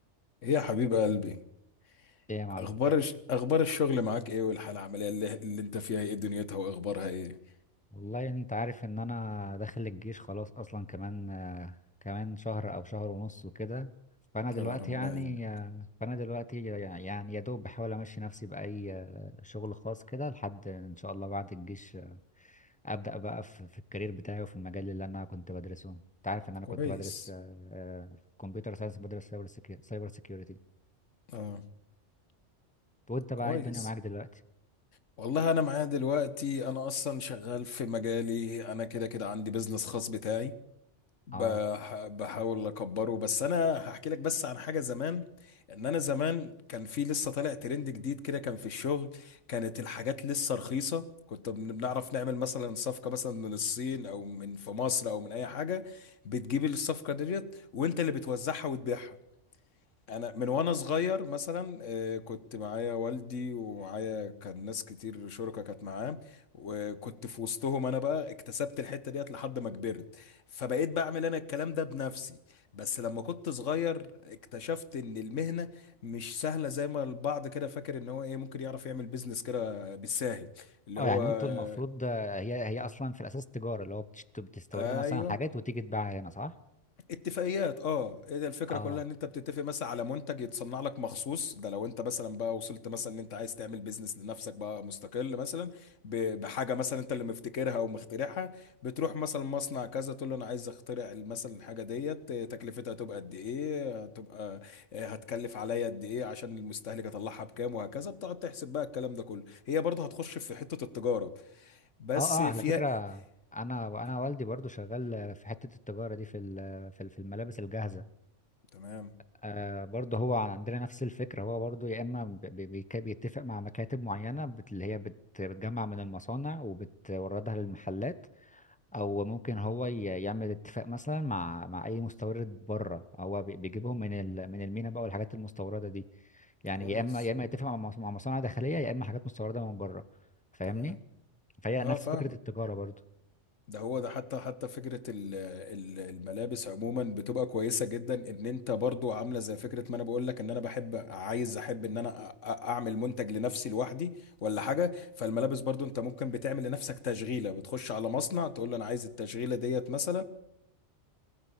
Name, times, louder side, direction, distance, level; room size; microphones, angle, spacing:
voice 1, 0.4-1.4 2.6-7.3 14.5-15.4 26.8-27.3 31.3-31.6 33.4-33.9 35.2-40.5 41.3-45.3 45.7-59.2 60.1-72.4 72.7-81.8 84.7-85.3 87.1-111.3 111.6-112.8 118.7-119.1 136.8-137.0 140.7-141.0 141.8-142.3 143.7-160.2, left 6 dB, 85° left, 1.6 m, -34 dB
voice 2, 2.3-2.7 7.9-11.7 12.0-13.9 14.3-30.6 33.1-34.3 41.3-41.6 81.0-86.5 88.7-89.0 112.1-113.2 113.5-118.0 119.4-136.0 136.3-140.0 140.6-141.0 141.6-142.9, left 2 dB, 5° left, 0.8 m, -36 dB
21.5 x 15.0 x 8.5 m
omnidirectional pair, 1.3 m